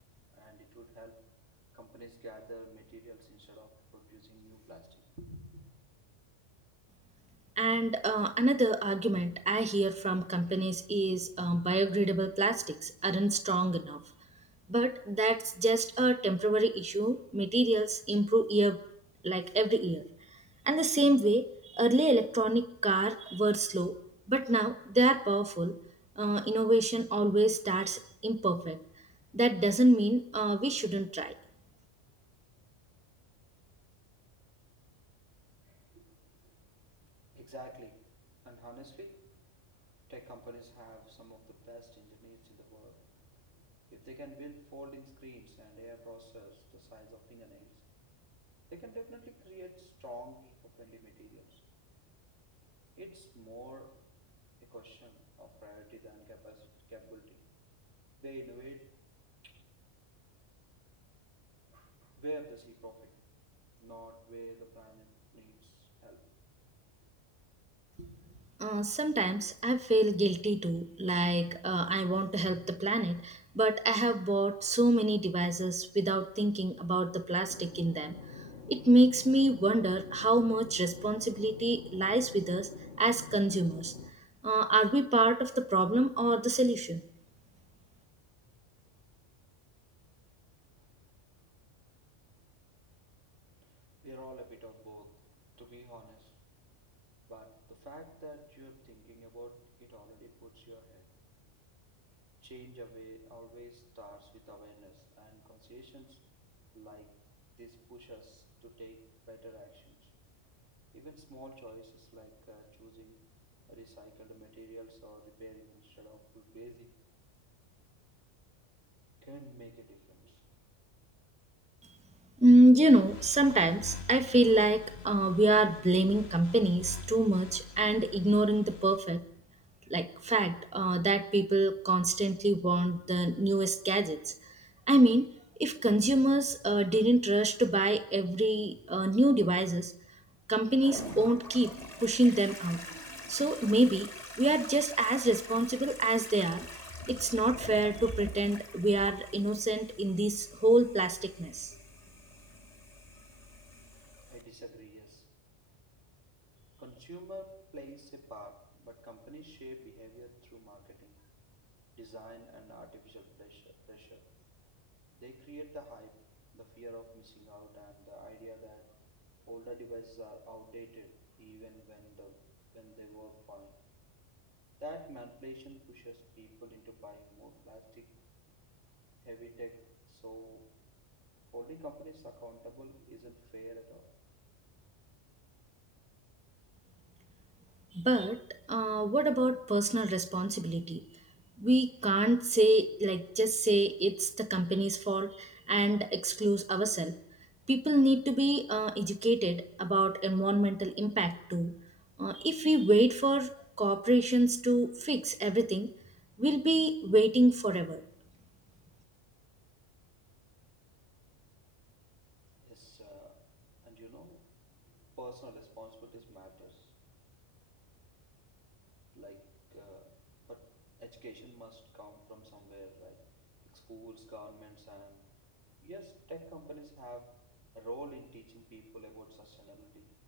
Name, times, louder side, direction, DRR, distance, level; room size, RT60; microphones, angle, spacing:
voice 1, 0.3-1.2 1.7-5.6 35.6-36.6 37.3-38.0 38.4-39.2 39.8-43.6 43.9-47.8 48.7-51.6 53.0-53.9 54.6-57.4 58.2-58.8 59.4-59.6 61.7-63.2 63.8-66.2 68.0-68.4 90.8-91.0 93.6-95.1 95.6-96.3 97.2-101.1 102.4-106.2 106.7-107.1 107.5-110.1 110.9-113.2 113.7-117.0 119.2-120.4 154.3-155.3 156.7-161.2 161.9-164.2 165.1-166.2 166.5-168.9 169.4-171.1 171.4-172.4 172.7-173.8 174.8-178.1 179.2-179.8 180.1-180.6 181.5-184.1 212.6-213.4 213.8-214.4 214.9-216.9 219.1-219.4 219.7-220.1 220.5-220.6 221.0-223.2 223.6-225.3 225.8-227.3 227.7-230.1, right 1 dB, 75° right, 4 dB, 6.3 m, -49 dB
voice 2, 7.6-14.0 14.7-18.8 19.2-20.0 20.3-23.9 24.3-25.8 26.2-28.8 29.3-31.3 68.6-82.7 83.0-84.2 84.4-87.0 122.4-129.2 129.9-135.3 135.6-139.9 140.5-141.7 142.0-142.9 143.3-144.1 144.4-151.7 187.9-191.0 191.6-197.2 197.7-201.8 202.2-203.5 203.8-205.9 206.4-208.0, right 1 dB, 5° right, 9 dB, 1.5 m, -27 dB
sound 1, 77.5-84.1, left 5 dB, 80° left, 2.7 m, -46 dB
sound 2, 122.9-129.0, left 4 dB, 55° left, 2.4 m, -45 dB
Toilet flush, 140.8-154.4, left 1 dB, 30° left, 4.6 m, -45 dB
23.5 x 21.5 x 10.0 m, 0.65 s
omnidirectional pair, 1.3 m